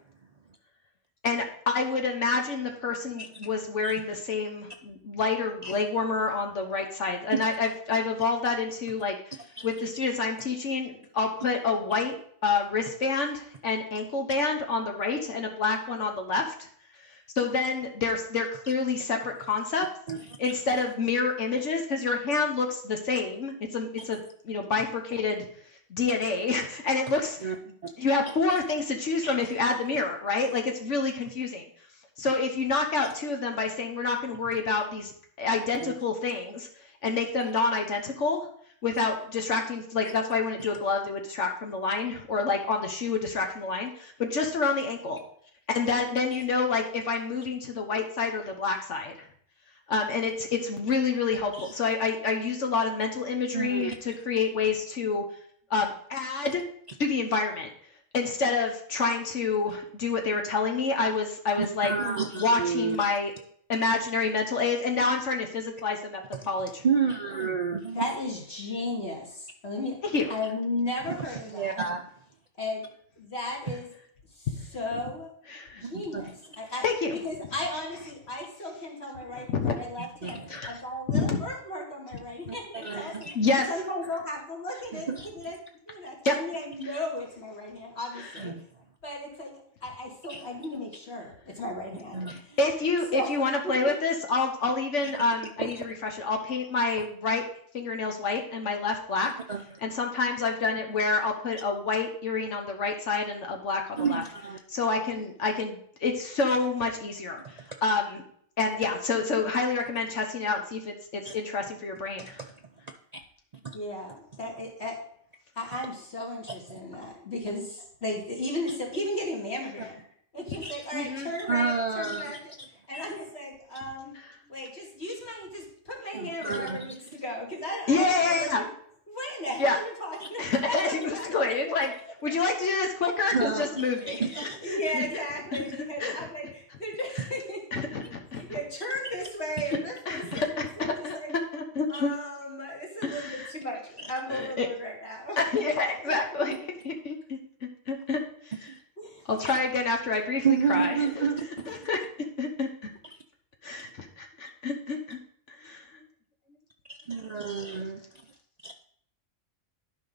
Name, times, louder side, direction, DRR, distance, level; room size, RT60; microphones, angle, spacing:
voice 1, 1.2-9.2 9.6-12.2 12.4-16.5 17.4-19.2 19.5-19.9 20.4-25.5 25.9-27.5 28.0-31.6 32.2-35.1 35.4-36.7 37.0-38.5 38.8-45.2 45.7-49.1 49.9-55.2 55.7-56.6 57.0-57.7 58.1-61.9 62.3-63.3 63.7-66.2 66.5-66.8 70.1-70.3 75.5-75.8 76.8-77.2 79.5-79.7 80.5-80.7 81.1-81.4 83.3-83.7 86.2-86.3 88.2-88.3 92.3-97.4 97.7-99.3 99.8-104.2 104.7-108.2 108.6-112.4 120.9-121.3 127.9-128.6 129.6-129.8 130.4-131.9 132.2-135.1 136.0-136.2 137.7-138.6 140.1-142.1 143.0-143.5 144.3-144.7 145.4-147.4 147.9-148.5 149.3-151.3 151.7-152.7 153.6-155.2 155.6-155.9, left 4 dB, 75° left, 3 dB, 1.4 m, -28 dB
voice 2, 20.1-20.5 27.4-27.6 28.3-28.4 29.2-29.4 35.8-35.9 40.6-40.7 51.5-51.7 53.5-53.9 61.6-63.0 66.8-68.1 71.5-72.1 75.8-76.3 80.2-80.5 82.5-83.4 84.9-85.3 88.4-88.7 90.3-90.4 92.1-92.3 95.0-95.1 95.6-95.7 99.5-99.6 104.0-104.6 106.5-106.6 107.4-107.5 111.2-111.3 112.2-112.3 113.6-113.7 120.6-120.8 121.5-122.4 122.9-123.1 126.1-126.9 133.3-134.7 140.2-140.4 144.0-144.1 148.7-148.8 150.4-151.7 156.9-158.0 158.6-158.7, right 5 dB, 50° right, 4 dB, 0.5 m, -30 dB
voice 3, 67.9-69.9 70.3-71.9 72.6-72.9 73.2-73.9 74.3-75.3 75.7-76.8 77.1-80.4 80.6-85.6 85.9-88.5 89.0-89.5 89.8-92.2 93.1-93.9 113.7-115.0 115.6-120.0 120.3-122.4 122.9-124.1 124.5-128.7 129.1-130.9 131.4-131.5 134.0-134.1 134.6-137.8 138.3-141.3 141.9-145.4 149.0-149.3 151.6-151.7, left 1 dB, 55° left, -2 dB, 2.7 m, -35 dB
12.0 x 5.3 x 3.9 m, 0.62 s
omnidirectional pair, 1.3 m